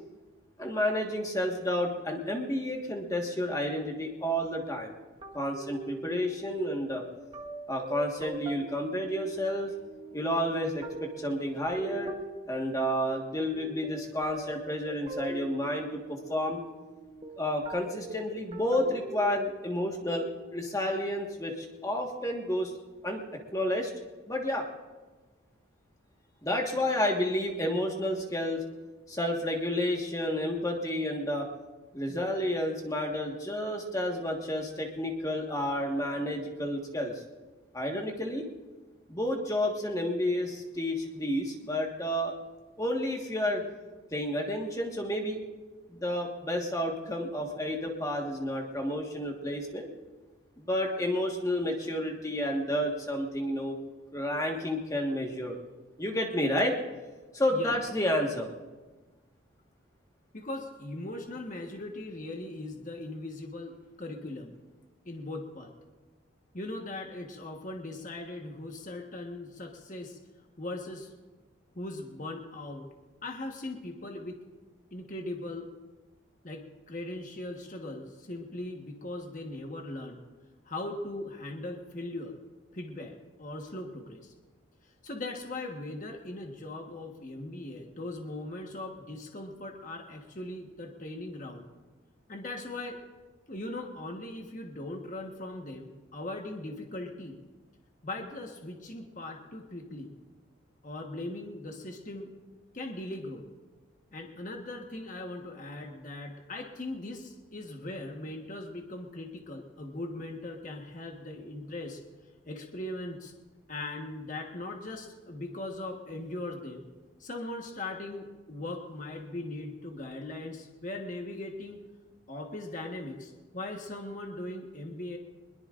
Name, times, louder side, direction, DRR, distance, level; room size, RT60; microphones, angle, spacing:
voice 1, 0.6-4.9 5.3-7.0 7.7-9.7 10.1-12.1 12.5-16.6 17.4-22.7 23.0-23.2 23.5-23.9 24.3-24.6 26.4-28.6 29.1-31.5 31.9-37.1 37.7-38.4 39.1-42.3 42.8-43.6 44.1-45.4 45.9-49.9 50.6-53.8 54.1-55.6 56.0-56.8 57.3-58.5, left 1 dB, 15° left, 1 dB, 1.5 m, -30 dB
sound 1, 5.2-20.6, right 1 dB, 25° right, 1.1 m, -43 dB
voice 2, 60.3-64.5 65.0-65.7 66.5-70.2 70.6-71.1 71.7-72.9 73.2-74.4 74.9-75.7 76.4-80.2 80.6-82.3 82.7-84.3 84.8-91.7 92.3-93.0 93.5-97.4 98.0-100.1 100.8-102.3 102.7-103.4 104.1-112.0 112.4-113.3 113.7-116.9 117.2-121.8 122.3-125.2, left 2 dB, 40° left, 2 dB, 1.3 m, -39 dB
22.5 x 21.5 x 2.5 m, 1.3 s
head